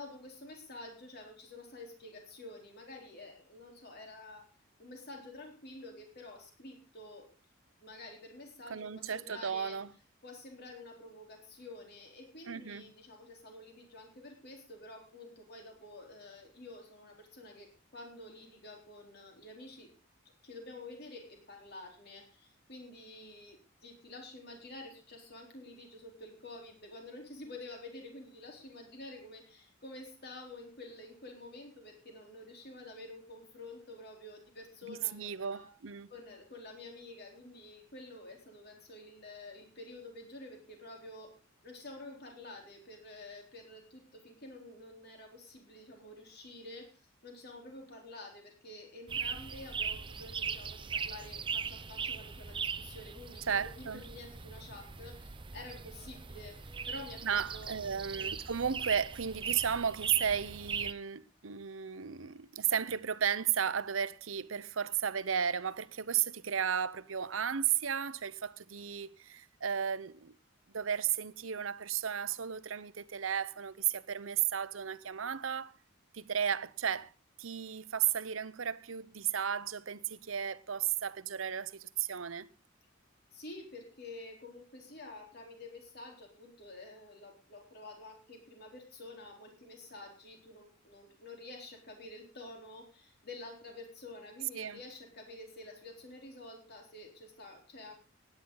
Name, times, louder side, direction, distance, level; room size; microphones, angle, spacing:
voice 1, 0.0-4.5 4.8-7.3 7.8-9.8 10.2-19.9 20.4-35.7 36.1-41.4 41.6-57.7 58.2-58.3 83.3-97.9, left 2 dB, 55° left, 3.9 m, -49 dB
voice 2, 8.7-9.9 12.5-12.9 34.9-36.1 53.5-54.0 57.2-70.3 70.7-75.8 76.1-77.1 77.4-82.5 94.5-94.8, right 8 dB, 75° right, 0.8 m, -34 dB
sound 1, 49.1-60.9, right 6 dB, 25° right, 0.6 m, -39 dB
17.0 x 10.5 x 3.9 m
head